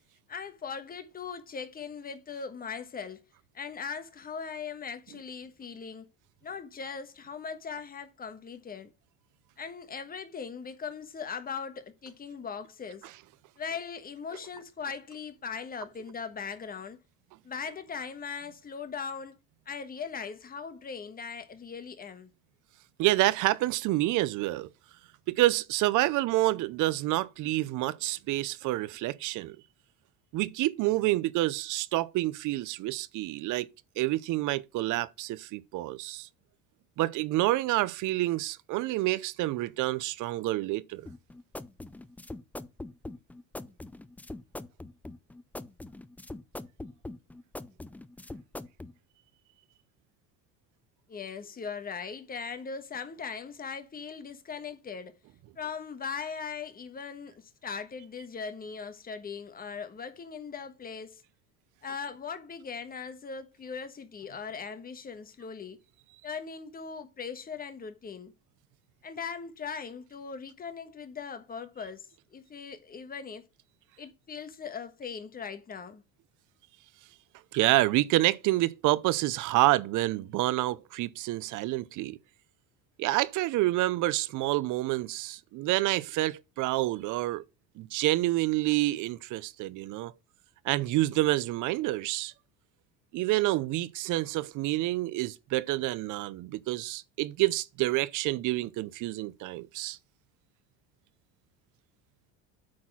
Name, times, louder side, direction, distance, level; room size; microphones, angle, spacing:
voice 1, 0.3-3.3 3.5-6.1 6.4-8.9 9.6-13.1 13.6-17.0 17.4-19.4 19.6-22.3 51.1-55.1 55.5-61.2 61.8-65.8 66.2-68.3 69.0-73.4 74.0-76.0, left 6 dB, 25° left, 1.3 m, -39 dB
voice 2, 23.0-24.7 25.3-29.6 30.3-33.7 34.0-36.3 37.0-41.1 77.5-82.2 83.0-87.4 87.8-90.1 90.6-92.3 93.1-100.0, right 17 dB, 60° right, 0.7 m, -28 dB
sound 1, 41.1-48.9, left 2 dB, 5° left, 0.4 m, -42 dB
8.5 x 4.3 x 6.0 m
cardioid pair, 110°, 35 cm